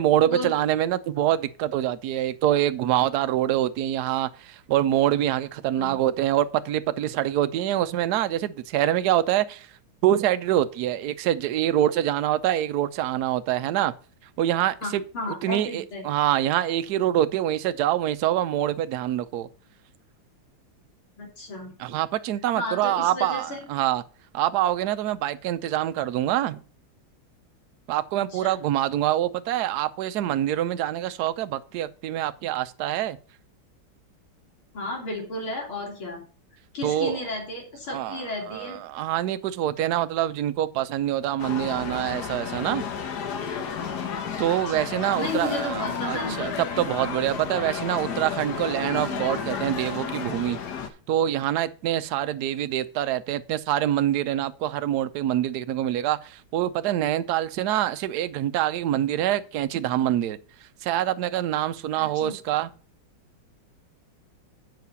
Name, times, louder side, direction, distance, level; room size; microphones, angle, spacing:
voice 1, 0.0-9.7 10.0-13.9 14.4-15.0 15.4-19.5 21.8-24.0 24.3-26.6 27.9-33.2 36.8-37.2 37.9-42.8 44.4-50.6 51.1-60.4 60.8-62.7, right 12 dB, 65° right, 1.0 m, -25 dB
voice 2, 14.8-16.0 21.2-21.7 22.5-23.6 28.3-28.6 34.7-36.2 36.7-38.8 44.5-46.5 62.0-62.4, left 2 dB, 85° left, 4.0 m, -33 dB
sound 1, 41.4-50.9, left 6 dB, 60° left, 1.5 m, -32 dB
7.9 x 5.8 x 6.9 m
omnidirectional pair, 2.2 m